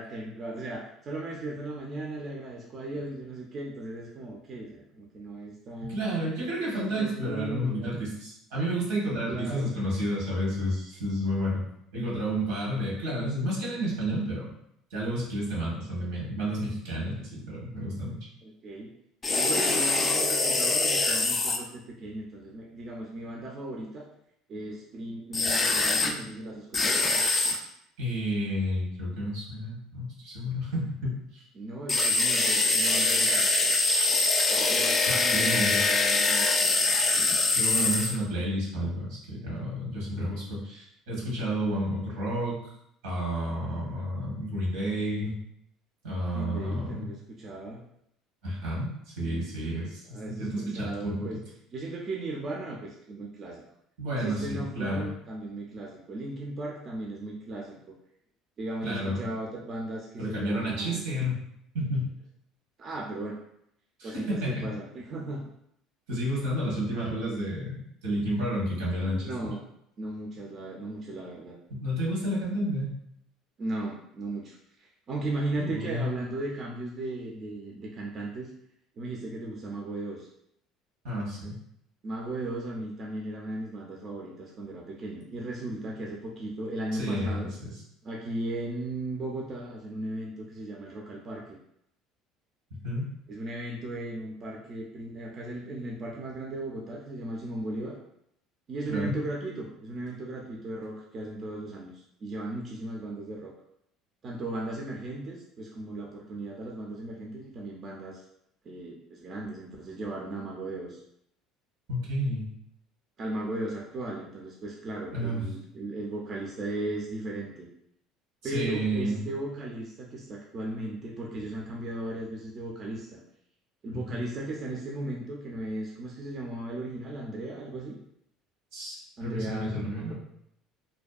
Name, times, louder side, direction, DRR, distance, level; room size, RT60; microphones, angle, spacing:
voice 1, 0.0-6.0 6.9-7.9 9.1-9.7 18.4-18.9 19.4-24.1 24.5-27.0 31.5-33.5 34.4-37.0 46.3-47.8 50.1-51.4 51.7-53.6 54.2-57.8 58.6-61.0 62.8-63.4 64.0-65.5 68.9-69.6 70.0-71.5 73.6-78.5 79.0-80.3 82.0-87.5 88.0-91.6 93.3-98.0 98.7-103.5 104.2-108.2 108.6-111.0 113.2-117.7 118.4-123.2 123.8-128.0 129.2-130.1, right 2 dB, 40° right, -2 dB, 0.4 m, -36 dB
voice 2, 5.8-11.7 11.9-14.4 14.9-18.2 28.0-31.4 35.3-35.8 37.5-42.6 43.0-45.3 46.0-47.0 48.4-50.0 50.3-51.3 54.0-55.1 58.8-59.2 60.2-61.4 61.7-62.1 64.0-64.7 66.1-69.5 71.7-73.0 75.6-76.1 81.0-81.6 87.0-87.7 92.8-93.1 98.9-99.2 111.9-112.4 115.1-115.4 118.4-119.2 124.1-124.2 128.7-130.1, equal, 85° right, -4 dB, 1.1 m, -31 dB
sound 1, 19.2-21.6 25.3-26.1 26.7-27.6 31.9-38.2, left 3 dB, 30° left, 0.3 m, -24 dB
2.6 x 2.2 x 2.3 m, 0.74 s
supercardioid pair, 95°, 0 cm